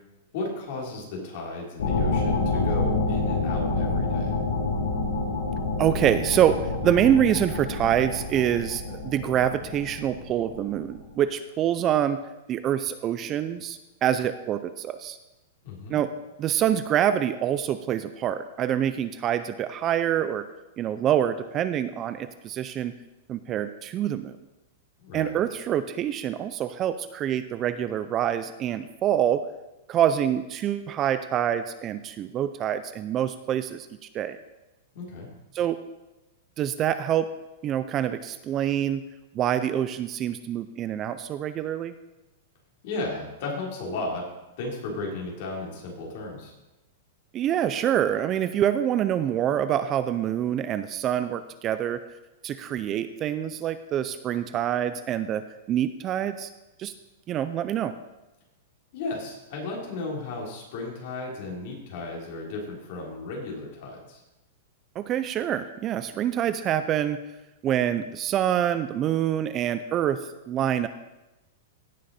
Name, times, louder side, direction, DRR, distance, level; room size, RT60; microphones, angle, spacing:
voice 1, 0.3-4.3 15.6-16.0 25.0-25.4 34.9-35.3 42.8-44.3 44.6-46.5 58.9-64.2, left 3 dB, 50° left, -2 dB, 3.8 m, -34 dB
sound 1, 1.8-10.9, left 3 dB, 85° left, 2.2 m, -28 dB
voice 2, 5.8-12.2 12.5-15.2 15.9-16.1 16.4-20.4 20.8-22.9 23.3-24.4 25.1-29.4 29.9-33.9 34.1-34.4 35.5-35.8 36.6-37.3 37.6-39.0 39.3-41.9 47.3-52.0 52.4-55.4 55.7-56.5 56.8-56.9 57.3-57.9 65.0-67.2 67.6-70.9, right 10 dB, 25° right, 12 dB, 0.4 m, -26 dB
16.5 x 6.3 x 4.2 m, 1.0 s
hypercardioid pair, 150°, 0 cm